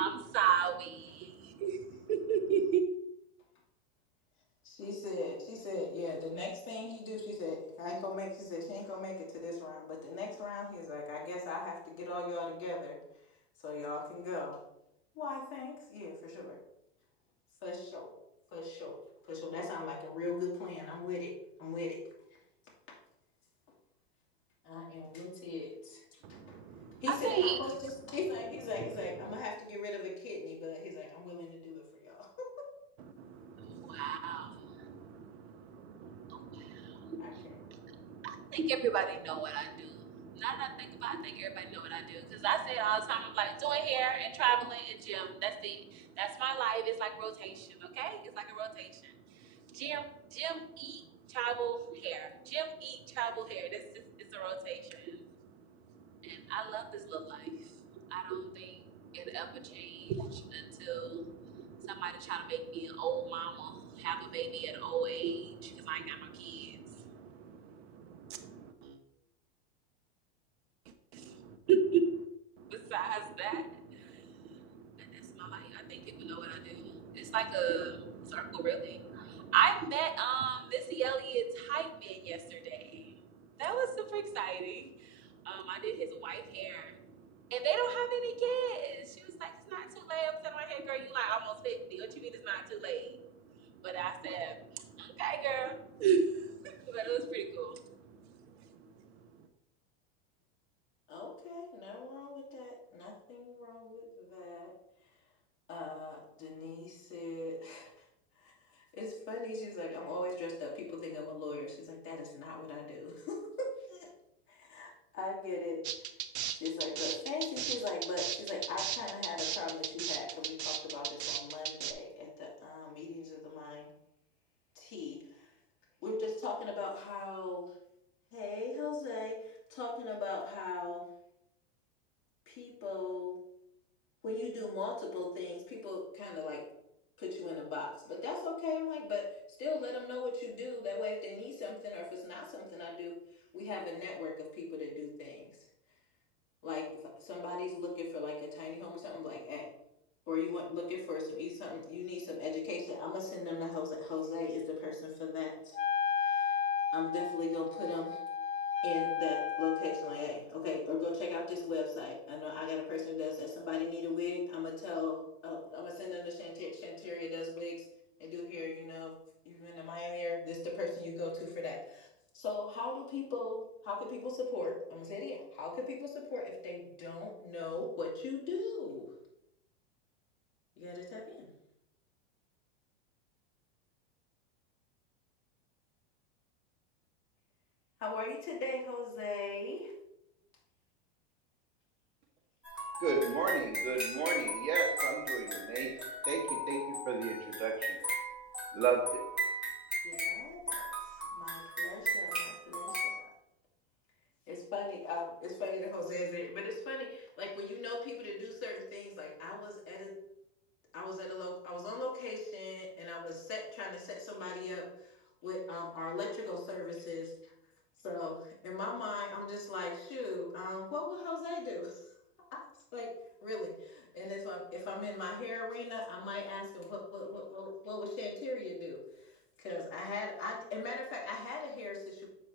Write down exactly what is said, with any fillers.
I'm sorry. She said, she said, yeah, the next thing he do, she said, I ain't gonna make, she said, she ain't gonna make it to this round. But the next round, he's like, I guess I have to get all y'all together so y'all can go. Why, thanks? Yeah, for sure. For sure. For sure. For sure. That sounds like a real good plan. I'm with it. I'm with it. I am with it. He I said, think, just, he's like, he's like, he's like, I'm gonna have to get rid of a kidney, but he's like, I'm willing to do it for y'all. Wow. Okay. I think everybody know what I do. Now that I think about it, I think everybody know what I do. Because I say it all the time, I'm like, doing hair and traveling and gym. That's it. That's my life. It's like rotation, okay? It's like a rotation. Gym, gym, eat, travel, hair. Gym, eat, travel, hair. This is it's a rotation. And I love this little life. I don't think it'll ever change until somebody try to make me an old mama, have a baby at an old age, because I ain't got no kids. Besides that, that's my life. I think people know what I do. It's like a circle, really. I met um, Missy Elliott's hype man yesterday. That was super exciting. Um, I did his wife hair, and they don't have any kids. She was like, it's not too late. I'm telling my hair, girl, you like almost fifty. What you mean it's not too late? But I said, okay, girl. But it was pretty cool. Okay, nothing wrong with that. Nothing wrong with that. Uh, Denise said, it's funny. She's like, I'm always dressed up. People think I'm a lawyer. She's like, that is not what I do. I get it. She's like, but fancy. She's like, but she's like, I kind of had a problem that you had because we talked about this on Monday at the um, Meetings of the Mind tea. We're just talking about how, hey, Jose, talking about how people, when you do multiple things, people kind of like put you in a box. But that's okay. I'm like, but still let them know what you do. That way if they need something or if it's not something I do, we have a network of people that do things. Like if somebody's looking for like a tiny home or something, like, hey, or you want looking for some something, you need some education, I'm gonna send them to Jose. Jose is the person for that. I'm definitely gonna put them in that location. Like, hey, okay, or go check out this website. I know I got a person who does that. Somebody need a wig, I'm gonna tell, uh, I'm gonna send them to Shantaria. Shantaria does wigs and do hair. You know, you're in the Miami area, this is the person you go to for that. So how do people, how can people support? I'm gonna say it again. How can people support if they don't know what you do? You gotta tap in. How are you today, Jose? Good morning, good morning. Yes, I'm doing amazing. Thank you, thank you for the introduction. Loved it. Yes, my pleasure, my pleasure. It's funny, uh, it's funny that Jose is there, but it's funny, like when you know people to do certain things, like I was at a, I was at a, lo- I was on location and I was set, trying to set somebody up with um, our electrical services. So in my mind, I'm just like, shoot, um, what would Jose do? I was like, really? And if I'm if I'm in my hair arena, I might ask him, what what what what, what would Shantaria do? Because I had, I, as a matter of fact, I had a hair situation.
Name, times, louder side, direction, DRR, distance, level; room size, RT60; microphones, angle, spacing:
voice 1, 0.0-2.8 26.2-27.6 33.2-55.3 56.0-69.0 71.1-72.3 72.6-87.2 87.5-93.2 93.5-98.5, right 8 dB, 70° right, 7 dB, 0.9 m, -36 dB
voice 2, 4.6-13.0 13.6-14.6 15.2-16.6 17.6-18.1 18.5-19.0 19.2-21.3 21.6-22.0 24.6-26.6 27.0-32.7 37.2-37.6 101.1-104.7 105.7-108.1 108.4-114.1 114.5-115.9 116.5-123.9 124.7-125.2 126.0-127.8 128.3-131.1 132.5-133.4 134.2-136.6 137.2-145.6 146.6-149.7 150.3-155.8 156.2-156.5 156.9-158.2 158.8-167.9 168.2-169.1 169.5-172.1 172.3-179.1 180.8-181.5 188.0-189.9 200.0-203.2 204.5-210.2 210.9-217.5 218.0-222.1 222.5-222.6 222.9-223.1 223.4-232.3, left 3 dB, 35° left, -3 dB, 2.2 m, -39 dB
sound 1, 115.8-121.9, right 11 dB, 90° right, 0.6 m, -36 dB
Wind instrument woodwind instrument, 155.7-160.3, left 7 dB, 20° left, 0.3 m, -33 dB
sound 2, 192.6-203.2, right 1 dB, 5° right, 1.8 m, -37 dB
voice 3, 193.0-195.9 196.3-198.0 198.7-199.2, right 5 dB, 50° right, -4 dB, 1.8 m, -33 dB
7.4 x 5.1 x 3.2 m, 0.78 s
supercardioid pair, 135°, 32 cm